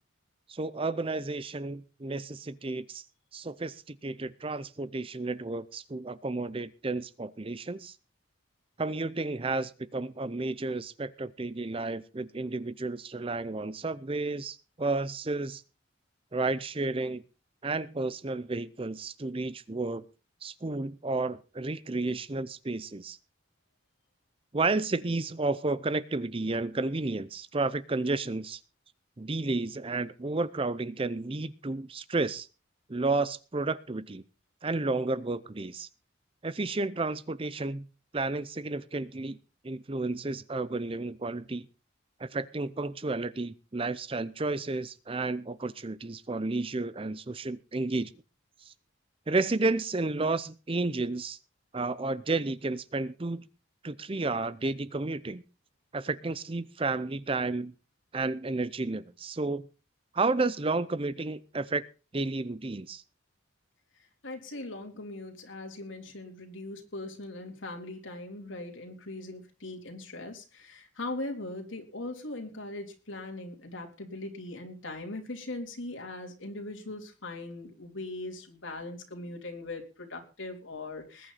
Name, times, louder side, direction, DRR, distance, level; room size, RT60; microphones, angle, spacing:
voice 1, 0.5-3.0 3.3-7.9 8.8-15.6 16.3-17.2 17.6-20.0 20.4-23.2 24.5-28.6 29.2-32.5 32.9-34.2 34.6-35.9 36.4-37.9 38.1-39.4 39.6-41.7 42.2-48.1 48.7-48.8 49.3-51.4 51.7-53.5 53.8-55.4 55.9-57.7 58.1-59.7 60.1-61.8 62.1-63.0, right 3 dB, 25° right, 16 dB, 0.6 m, -32 dB
voice 2, 64.2-81.3, left 2 dB, 75° left, 2 dB, 3.5 m, -40 dB
20.5 x 9.4 x 4.2 m, 0.34 s
head